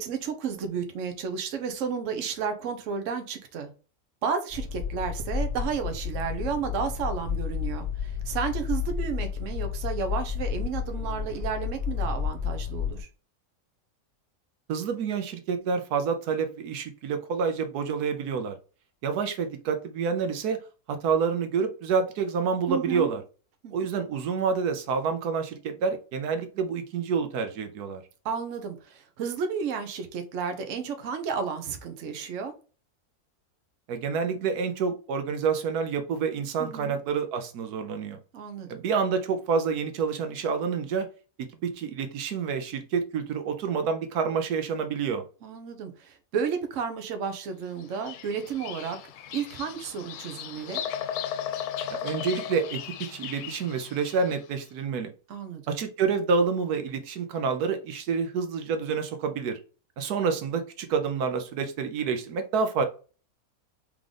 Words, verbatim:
çok hızlı büyütmeye çalıştı ve sonunda işler kontrolden çıktı. Bazı şirketlerse daha yavaş ilerliyor ama daha sağlam görünüyor. Sence hızlı büyümek mi yoksa yavaş ve emin adımlarla ilerlemek mi daha avantajlı olur? Hızlı büyüyen şirketler fazla talep ve iş yüküyle kolayca bocalayabiliyorlar. Yavaş ve dikkatli büyüyenler ise hatalarını görüp düzeltecek zaman Hı hı. bulabiliyorlar. O yüzden uzun vadede sağlam kalan şirketler genellikle bu ikinci yolu tercih ediyorlar. Anladım. Hızlı büyüyen şirketlerde en çok hangi alan sıkıntı yaşıyor? E, genellikle en çok organizasyonel yapı ve Hı insan hı. kaynakları aslında zorlanıyor. E, Anladım. bir anda çok fazla yeni çalışan işe alınınca ekip içi iletişim ve şirket kültürü oturmadan bir karmaşa yaşanabiliyor. Anladım. Böyle bir karmaşa başladığında yönetim olarak ilk hangi sorun çözülmeli? Ya, öncelikle ekip içi iletişim ve süreçler netleştirilmeli. Anladım. Açık görev dağılımı ve iletişim kanalları işleri hızlıca düzene sokabilir. E, sonrasında küçük adımlarla süreçleri iyileştirmek daha fa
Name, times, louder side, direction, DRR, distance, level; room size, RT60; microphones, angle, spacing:
voice 1, 0.0-3.7 4.2-13.1 22.7-23.1 23.6-23.8 28.2-32.5 36.6-37.0 38.3-38.8 45.4-49.0 49.3-50.8 55.3-55.6, right 6 dB, 60° right, 6 dB, 1.0 m, -32 dB
sound 1, 4.5-13.0, left 7 dB, 40° right, 2.6 m, -31 dB
voice 2, 14.7-18.5 19.0-20.6 20.9-23.2 23.7-28.0 33.9-38.2 38.7-41.1 41.6-45.2 51.9-55.1 55.7-59.6 60.0-62.8, right 5 dB, 85° right, 7 dB, 1.3 m, -28 dB
Bird vocalization bird call bird song, 47.8-54.4, left 9 dB, 85° left, 1.1 m, -36 dB
3.8 x 3.6 x 3.3 m, 0.36 s
omnidirectional pair, 1.6 m